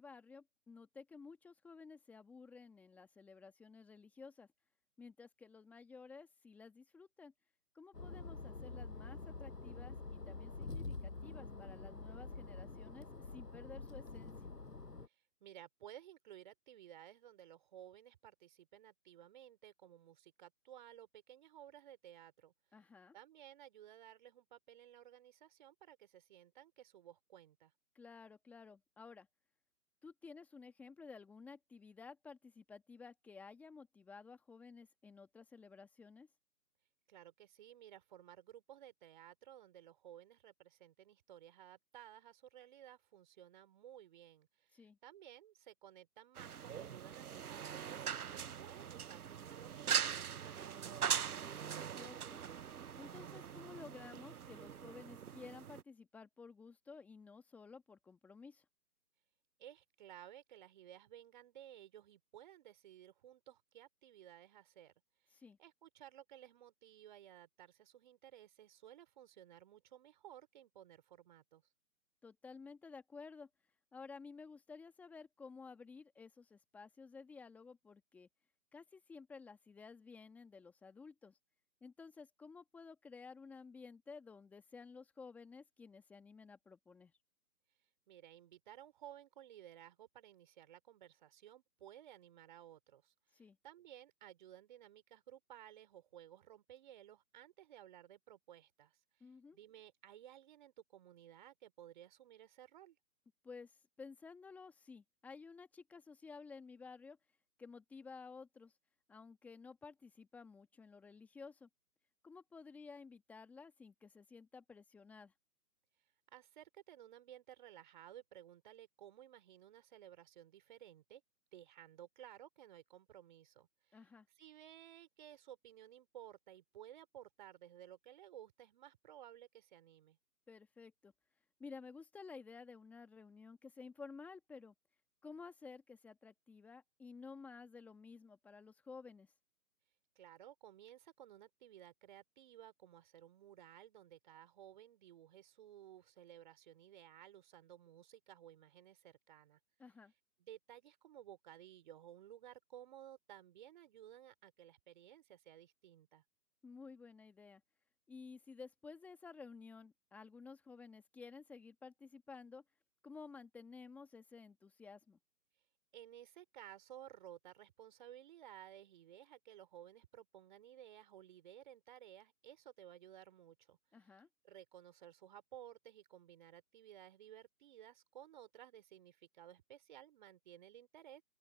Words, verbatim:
Barrio, noté que muchos jóvenes se aburren en las celebraciones religiosas, mientras que los mayores sí las disfrutan. ¿Cómo podemos hacerlas más atractivas y también significativas para las nuevas generaciones sin perder su esencia? Mira, puedes incluir actividades donde los jóvenes participen activamente, como música actual o pequeñas obras de teatro. Ajá, También ayuda a darles un papel en la organización para que se sientan que su voz cuenta. claro, claro. Ahora, ¿tú tienes un ejemplo de alguna actividad participativa que haya motivado a jóvenes en otras celebraciones? Claro que sí, mira, formar grupos de teatro donde los jóvenes representen historias adaptadas a su realidad funciona muy bien. Sí. También se conectan más cuando ayudan a crear retos y pueden usar tecnología para inspirar a otros. Cierto. Entonces, ¿cómo logramos que los jóvenes quieran participar por gusto y no solo por compromiso? Es clave que las ideas vengan de ellos y puedan decidir juntos qué actividades hacer. Sí, Escuchar lo que les motiva y adaptarse a sus intereses suele funcionar mucho mejor que imponer formatos. totalmente de acuerdo. Ahora, a mí me gustaría saber cómo abrir esos espacios de diálogo porque casi siempre las ideas vienen de los adultos. Entonces, ¿cómo puedo crear un ambiente donde sean los jóvenes quienes se animen a proponer? Mira, invitar a un joven con liderazgo para iniciar la conversación puede animar a otros. Sí. También ayudan dinámicas grupales o juegos rompehielos antes de hablar de propuestas. Ujú. Dime, ¿hay alguien en tu comunidad que podría asumir ese rol? Pues pensándolo, sí. Hay una chica sociable en mi barrio que motiva a otros, aunque no participa mucho en lo religioso. ¿Cómo podría invitarla sin que se sienta presionada? Acércate en un ambiente relajado y pregúntale cómo imagina una celebración diferente, dejando claro que no hay compromiso. Ajá, Si ve que su opinión importa y puede aportar desde lo que le gusta, es más probable que se anime. perfecto. Mira, me gusta la idea de una reunión que sea informal, pero ¿cómo hacer que sea atractiva y no más de lo mismo para los jóvenes? Claro, comienza con una actividad creativa como hacer un mural donde cada joven dibuje su celebración ideal usando músicas o imágenes cercanas. Ajá. Detalles como bocadillos o un lugar cómodo también ayudan a a que la experiencia sea distinta. Muy buena idea. Y si después de esa reunión algunos jóvenes quieren seguir participando, ¿cómo mantenemos ese entusiasmo? En ese caso, rota responsabilidades y deja que los jóvenes propongan ideas o lideren tareas, eso te va a ayudar mucho. Ajá, Reconocer sus aportes y combinar actividades divertidas con otras de significado especial mantiene el interés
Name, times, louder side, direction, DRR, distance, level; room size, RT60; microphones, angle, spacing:
voice 1, 0.0-4.5 5.0-7.3 7.7-13.1 13.3-14.3 22.7-23.1 27.9-29.3 30.0-36.3 44.7-45.0 51.6-52.4 53.0-58.6 65.3-65.6 72.2-73.5 73.9-78.3 78.7-81.4 81.8-87.1 93.3-93.6 99.2-99.6 103.4-107.2 107.6-108.7 109.1-111.7 112.2-115.3 123.9-124.3 130.5-131.1 131.6-134.7 135.2-139.3 149.8-150.1 156.6-157.6 158.1-162.6 163.0-165.2 173.9-174.3, left 4 dB, 5° left, 1.6 m, -54 dB
sound 1, 7.9-15.1, left 3 dB, 80° left, 6.8 m, -46 dB
voice 2, 15.4-22.5 23.1-27.7 37.1-51.2 59.6-64.9 65.3-71.6 88.1-99.0 99.5-103.0 116.3-121.2 121.5-124.1 124.4-130.2 140.2-149.6 150.4-156.2 165.9-181.2, right 11 dB, 30° right, 3.7 m, -57 dB
sound 2, 46.3-55.8, right 8 dB, 65° right, 0.7 m, -41 dB
open air
figure-of-eight pair, 150°, 48 cm